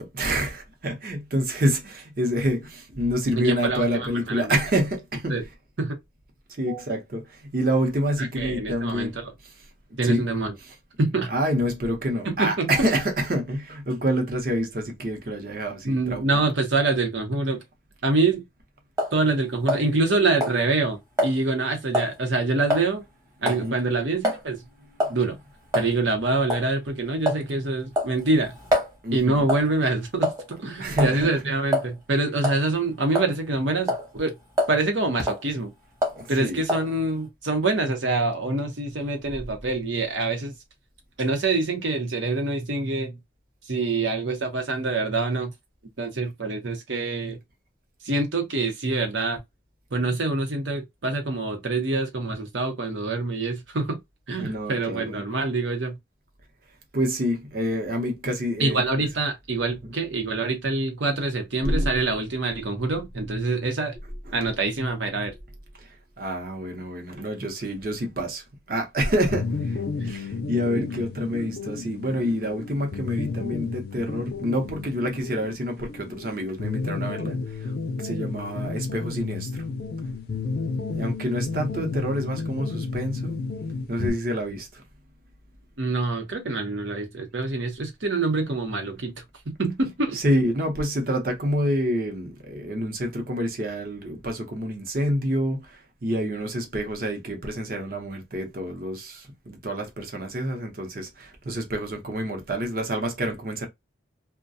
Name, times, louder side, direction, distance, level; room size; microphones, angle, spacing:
voice 1, 0.0-5.4 6.6-9.2 10.0-10.3 10.7-10.8 11.3-16.4 23.4-23.8 25.0-25.2 29.0-29.4 30.8-31.5 36.2-36.6 54.4-55.2 56.9-59.1 61.6-62.0 64.3-64.5 65.8-65.9 66.2-69.8 70.0-77.7 78.0-79.5 80.9-83.4 83.9-84.8 90.1-103.7, equal, 50° right, 0.7 m, -27 dB
voice 2, 3.3-4.6 5.3-5.4 5.8-6.0 6.6-6.8 8.2-9.3 10.0-10.5 11.0-11.3 12.2-12.9 15.8-17.6 18.0-18.4 19.1-23.0 23.4-24.6 25.1-25.4 25.7-28.5 29.1-34.4 34.7-35.7 36.3-40.5 41.2-43.2 43.7-45.5 46.0-47.4 48.0-49.4 49.9-54.0 54.3-56.0 58.6-63.9 64.3-65.3 70.0-70.2 70.7-70.9 85.8-89.1 89.5-90.2, right 3 dB, 80° right, 0.8 m, -25 dB
sound 1, 19.0-19.2 19.7-20.1 20.4-20.6 21.2-21.4 21.9-22.1 22.7-22.9 23.5-23.7 24.2-24.4 25.0-25.2 25.7-25.9 26.5-26.7 27.3-27.5 28.0-28.9 29.5-29.7 30.2-30.6 31.0-31.2 31.7-31.9 32.4-32.6 33.2-33.6 33.9-34.1 34.6-34.8 35.2-35.4 36.0-36.2 36.7-36.9, equal, 20° right, 0.8 m, -25 dB
filtered arpeggio edit, 69.3-84.1, left 4 dB, 55° left, 0.4 m, -32 dB
2.3 x 2.2 x 2.6 m
head